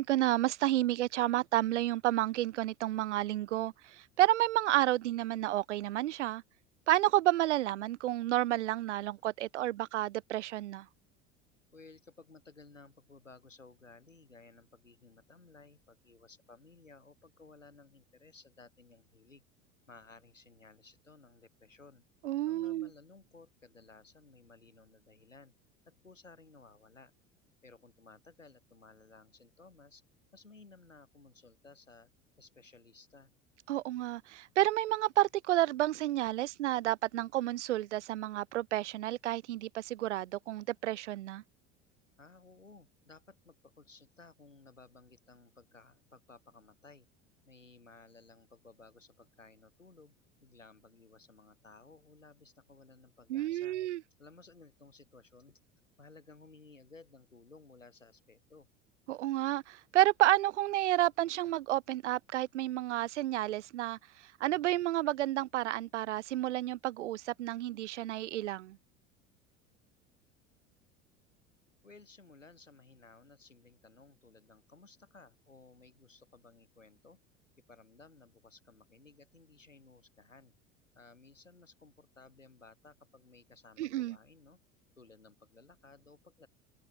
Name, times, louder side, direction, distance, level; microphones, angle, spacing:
voice 1, 0.0-6.4 6.9-10.9 22.2-22.9 33.7-41.4 53.3-54.0 59.1-64.0 64.4-68.8 83.8-84.2, right 15 dB, 70° right, 1.1 m, -30 dB
voice 2, 11.7-19.4 19.9-22.0 22.5-25.5 25.9-27.1 27.6-30.0 30.3-32.1 32.4-33.3 42.2-47.1 47.5-50.1 50.4-53.8 54.2-55.6 56.0-58.7 71.8-77.2 77.7-80.5 80.9-84.6 85.0-86.5, left 3 dB, 90° left, 4.5 m, -57 dB
figure-of-eight pair, 70°, 37 cm